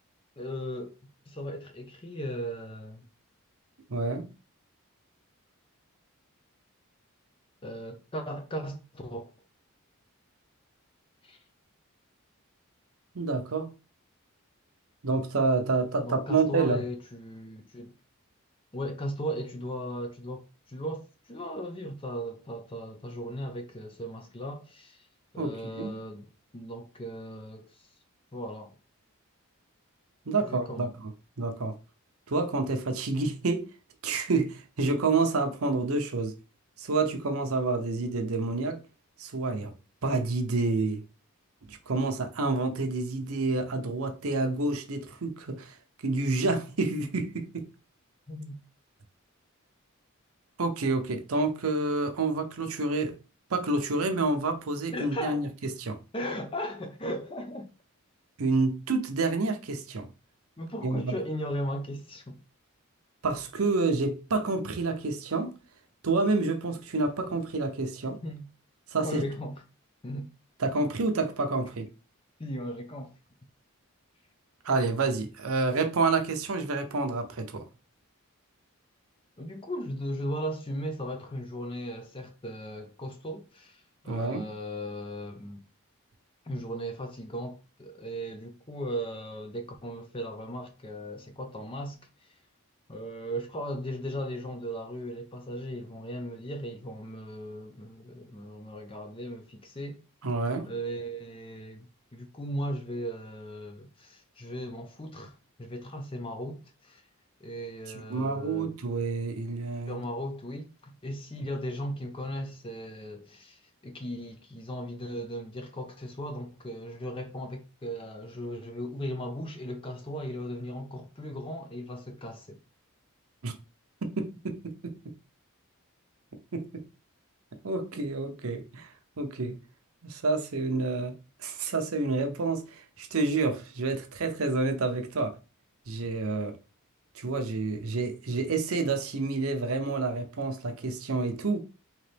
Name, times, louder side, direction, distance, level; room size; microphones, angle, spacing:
voice 1, 0.4-1.0 1.3-3.1 7.6-9.3 11.2-11.4 16.0-17.9 18.7-25.1 25.3-27.7 28.3-28.8 30.4-30.9 48.3-48.6 54.9-55.5 56.1-57.7 60.6-62.4 68.2-68.5 69.0-69.6 70.0-70.3 72.4-73.1 79.4-85.6 86.4-92.0 92.9-100.0 100.6-107.0 107.4-108.7 109.9-122.6, equal, 25° left, 0.6 m, -37 dB
voice 2, 3.9-4.3 13.1-13.7 15.0-16.8 25.4-25.9 30.3-31.1 31.4-31.8 32.3-33.7 34.0-36.4 36.8-38.8 39.2-39.7 40.0-41.0 41.7-45.7 46.0-47.7 50.6-53.2 53.5-56.0 58.4-60.1 60.8-61.1 63.2-65.6 66.0-68.2 68.9-69.2 70.6-71.9 74.6-77.7 84.1-84.5 100.2-100.7 108.1-110.0 123.4-123.6 124.0-125.0 126.5-126.8 127.6-128.9 129.2-129.6 130.0-131.1 131.4-135.4 135.9-136.6 137.1-141.6, right 3 dB, 75° right, 0.7 m, -28 dB
4.0 x 3.0 x 3.3 m
head